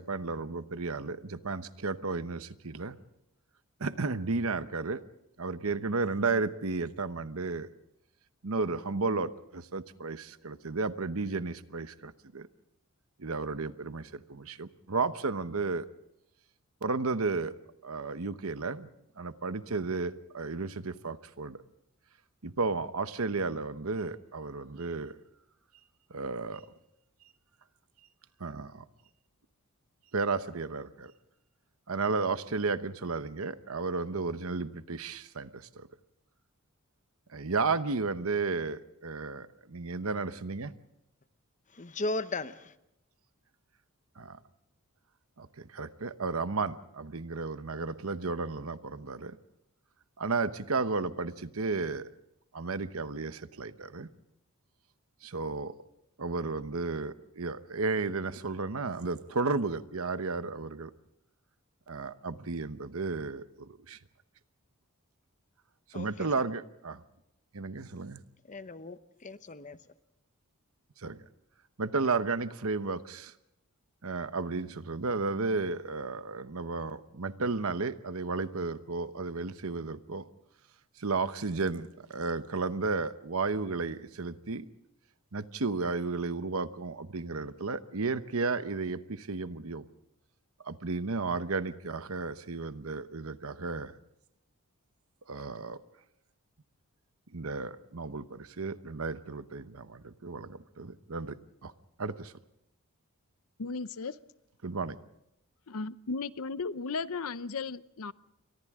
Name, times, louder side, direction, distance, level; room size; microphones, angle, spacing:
voice 1, 0.0-3.0 3.8-5.0 5.4-7.7 8.4-12.5 13.2-15.9 16.8-17.5 17.8-18.9 19.2-21.6 22.4-25.1 26.1-26.6 28.4-28.8 30.1-31.1 31.9-35.9 37.3-40.7 44.2-44.4 45.4-49.4 50.2-52.1 52.5-54.1 55.2-55.7 56.2-60.9 61.9-64.0 65.9-67.0 67.5-68.2 71.0-71.2 71.8-73.3 74.0-80.3 81.0-84.7 85.3-89.8 90.6-93.9 95.3-95.8 97.3-101.7 102.0-102.3 104.6-105.0, right 3 dB, 65° right, 1.0 m, -33 dB
voice 2, 41.7-42.7 65.9-66.1 68.5-69.8, left 2 dB, 35° left, 0.9 m, -36 dB
voice 3, 103.6-104.2 105.7-108.1, left 4 dB, 70° left, 0.7 m, -35 dB
29.5 x 24.5 x 3.7 m
head